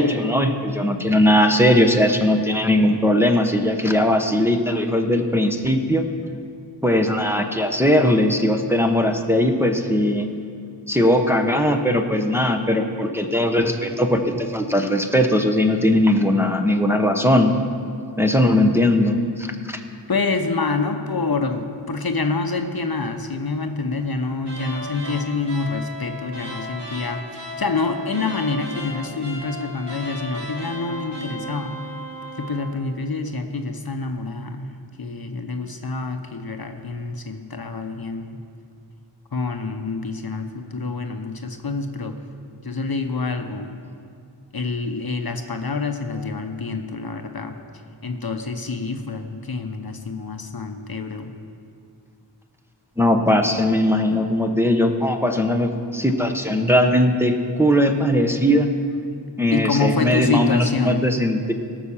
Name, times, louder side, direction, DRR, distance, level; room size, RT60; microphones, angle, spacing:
voice 1, 0.0-6.1 6.8-10.3 10.9-17.5 18.2-19.8 53.0-58.7 59.4-61.5, left 1 dB, 5° right, 3 dB, 0.9 m, -19 dB
voice 2, 20.1-31.8 32.4-34.7 35.0-38.4 39.3-42.2 42.6-43.8 44.5-47.6 48.0-51.3 59.5-61.0, left 3 dB, 50° left, 6 dB, 0.9 m, -27 dB
sound 1, 24.5-32.7, equal, 65° right, 2.8 m, -35 dB
17.0 x 6.1 x 7.1 m, 2.3 s
wide cardioid pair, 45°, 45 cm